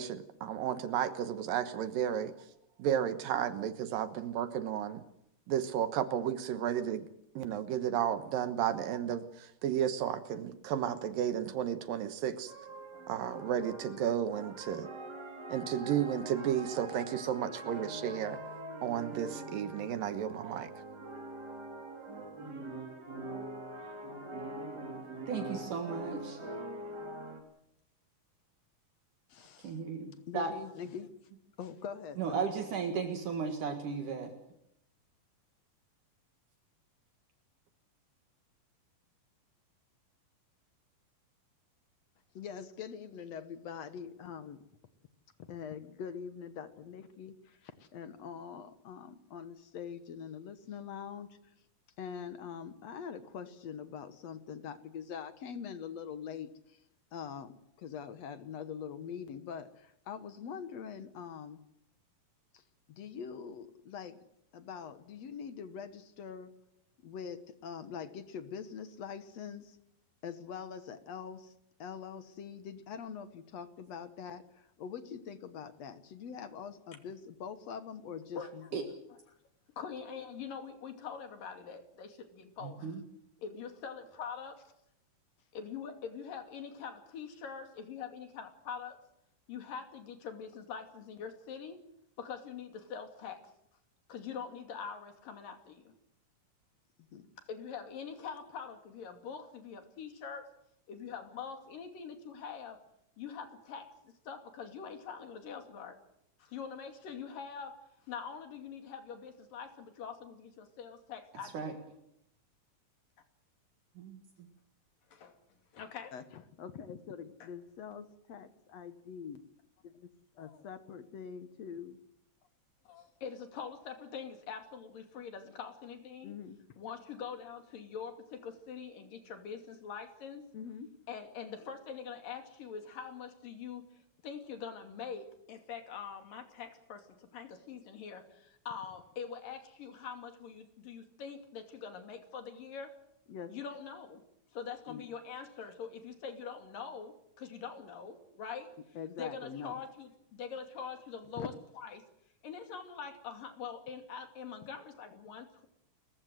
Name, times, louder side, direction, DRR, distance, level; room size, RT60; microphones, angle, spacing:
voice 1, 0.0-2.3 2.8-5.0 5.5-7.1 7.4-12.5 13.1-14.9 15.5-18.4 18.8-20.7, right 10 dB, 85° right, 12 dB, 3.0 m, -33 dB
sound 1, 12.5-27.4, right 1 dB, 30° right, 3.4 m, -43 dB
voice 2, 25.3-26.4 29.6-30.5 32.2-34.3 78.7-78.8 82.6-83.0 111.5-111.8 114.0-114.5, right 5 dB, 65° right, 5 dB, 3.3 m, -35 dB
voice 3, 29.3-29.8 30.3-31.1 31.6-32.4 42.3-44.6 45.5-51.5 52.0-56.8 57.1-61.6 62.5-62.6 62.9-64.2 64.5-66.5 67.0-69.8 70.2-71.5 71.8-78.8 97.1-97.3 116.1-119.4 119.8-120.1 120.4-122.0 126.2-126.6 130.5-130.9 143.3-143.5 144.9-145.1 149.0-149.8 151.4-151.5, left 7 dB, 60° left, 11 dB, 2.1 m, -44 dB
voice 4, 79.8-83.0 83.4-84.7 85.5-89.0 89.5-91.8 92.2-93.5 94.1-95.9 97.5-100.5 100.9-102.8 103.2-106.0 106.4-107.8 108.1-111.8 115.1-115.3 115.7-116.1 120.4-120.6 122.9-126.3 126.8-130.4 131.1-133.8 134.2-143.0 143.5-144.2 144.5-148.7 149.2-152.0 152.4-155.7, left 6 dB, 75° left, 6 dB, 4.3 m, -44 dB
29.5 x 15.5 x 7.9 m, 0.78 s
omnidirectional pair, 4.0 m